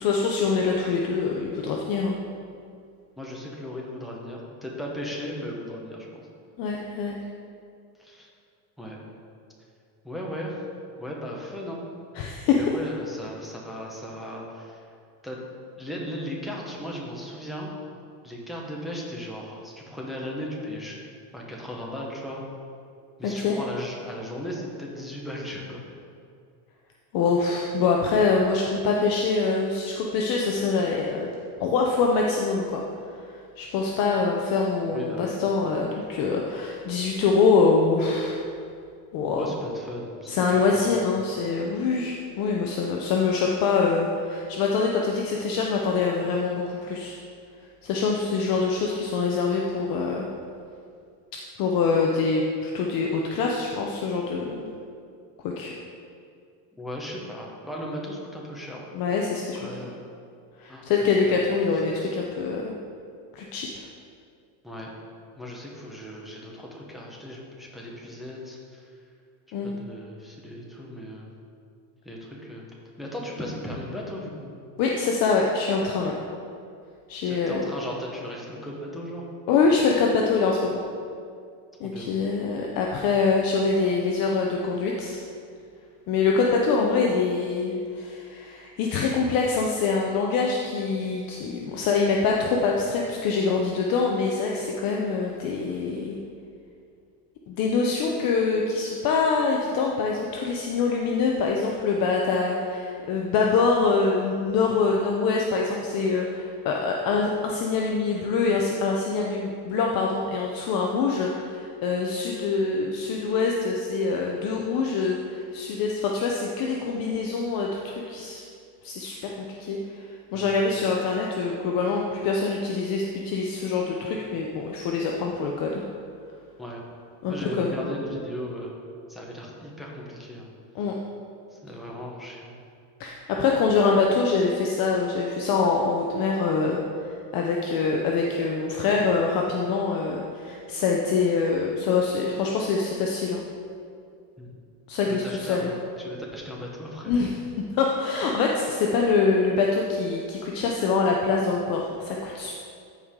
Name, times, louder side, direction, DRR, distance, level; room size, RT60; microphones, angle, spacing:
voice 1, 0.0-2.2 6.6-7.1 12.2-12.6 23.2-23.6 27.1-31.3 31.6-32.8 33.3-38.4 39.1-39.5 40.3-47.2 47.8-50.3 51.6-54.7 55.4-55.7 58.9-59.9 60.6-62.7 63.3-63.8 69.5-69.7 74.8-76.2 77.1-77.6 79.5-80.8 81.8-85.2 86.1-96.2 97.5-118.4 118.8-120.1 120.3-125.8 127.2-127.9 130.7-131.0 133.0-136.8 137.3-143.4 144.9-145.7 147.1-147.3 147.7-152.5, left 4 dB, 45° left, 0 dB, 0.7 m, -24 dB
voice 2, 3.2-6.3 8.0-8.3 8.8-9.0 10.0-10.6 11.0-11.8 12.5-14.9 15.2-15.4 15.8-17.7 18.2-21.0 21.3-22.4 23.2-25.9 34.9-35.4 39.3-41.0 48.0-48.1 56.7-58.9 59.5-60.1 60.7-61.4 61.7-62.2 64.6-64.9 65.4-68.9 69.6-71.3 72.0-74.5 77.2-79.2 81.8-82.1 120.3-120.6 126.6-126.8 127.3-128.8 129.1-130.5 131.5-132.6 144.4-144.5 145.0-147.2, equal, ahead, -3 dB, 0.9 m, -37 dB
13.5 x 4.8 x 3.7 m, 2.4 s
cardioid pair, 160°, 49 cm